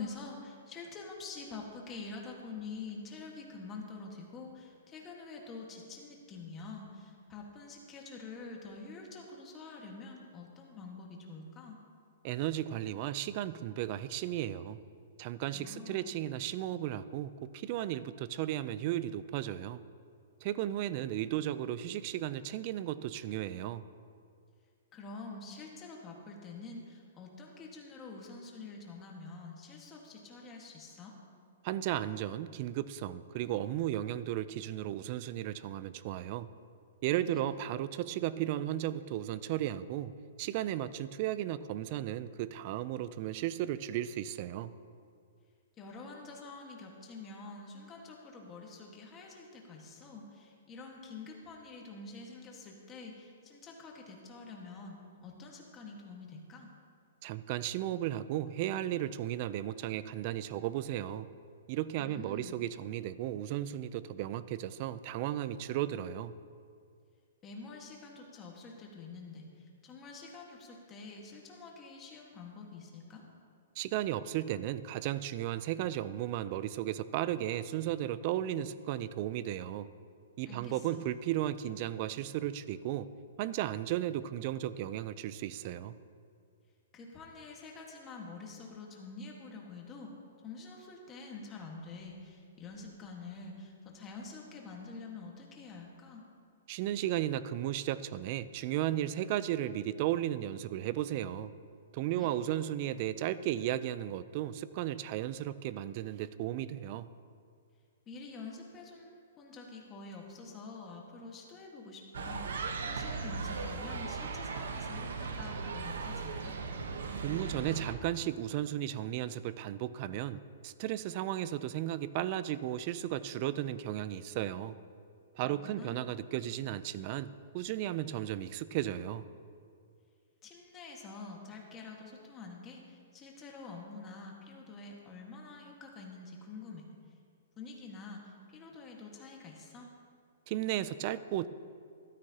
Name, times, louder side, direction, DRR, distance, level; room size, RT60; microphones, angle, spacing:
voice 1, 0.0-11.8 15.5-16.1 24.9-31.1 37.3-37.4 45.8-56.7 62.0-62.6 67.4-73.2 80.5-81.0 86.9-90.1 90.4-96.2 102.1-102.3 108.1-116.6 125.4-126.0 130.4-136.8 137.6-139.9, left 3 dB, 20° left, 0 dB, 1.5 m, -47 dB
voice 2, 12.2-14.8 15.2-19.8 20.4-23.8 31.6-36.5 37.0-40.1 40.4-44.7 57.2-61.3 61.7-66.3 73.8-79.9 80.4-83.1 83.4-86.0 96.7-101.5 101.9-107.1 117.2-124.8 125.4-129.2 140.5-141.5, right 12 dB, 35° right, 15 dB, 0.4 m, -35 dB
sound 1, 112.1-117.9, right 4 dB, 85° right, 1.0 m, -38 dB
13.0 x 12.5 x 2.8 m, 2.2 s
hypercardioid pair, 160°, 0 cm